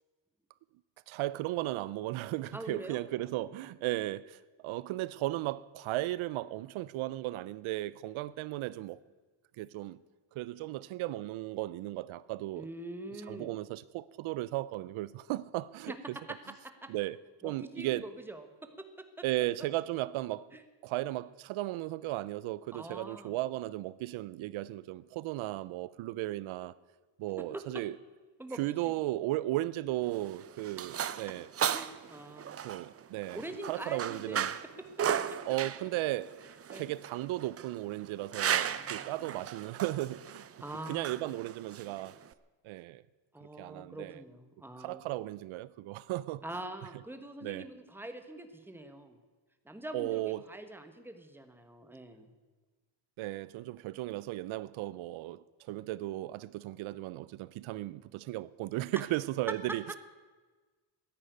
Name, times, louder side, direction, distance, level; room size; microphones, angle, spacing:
voice 1, 1.1-9.0 9.6-10.0 10.4-12.7 13.3-15.9 16.9-17.2 17.4-18.0 19.2-20.5 20.8-26.7 27.2-27.9 28.6-31.5 32.6-33.4 33.7-34.5 35.5-36.3 36.8-40.4 40.9-42.2 42.6-43.0 43.6-44.2 44.8-46.4 47.4-47.7 49.9-50.4 53.2-60.0, right 16 dB, 80° right, 0.6 m, -35 dB
voice 2, 2.5-3.5 12.5-13.5 15.9-16.0 16.3-16.4 16.8-16.9 17.4-18.5 18.8-19.2 20.5-20.6 22.7-23.3 27.4-27.8 28.4-28.9 31.7-32.6 33.3-34.9 35.1-35.4 36.7-36.9 38.6-39.3 40.6-41.3 43.3-45.0 46.4-49.2 49.6-52.3 59.7-59.8, right 1 dB, 5° right, 1.4 m, -44 dB
sound 1, 30.0-42.3, right 9 dB, 30° right, 0.5 m, -36 dB
14.0 x 10.5 x 9.4 m
cardioid pair, 135°, 47 cm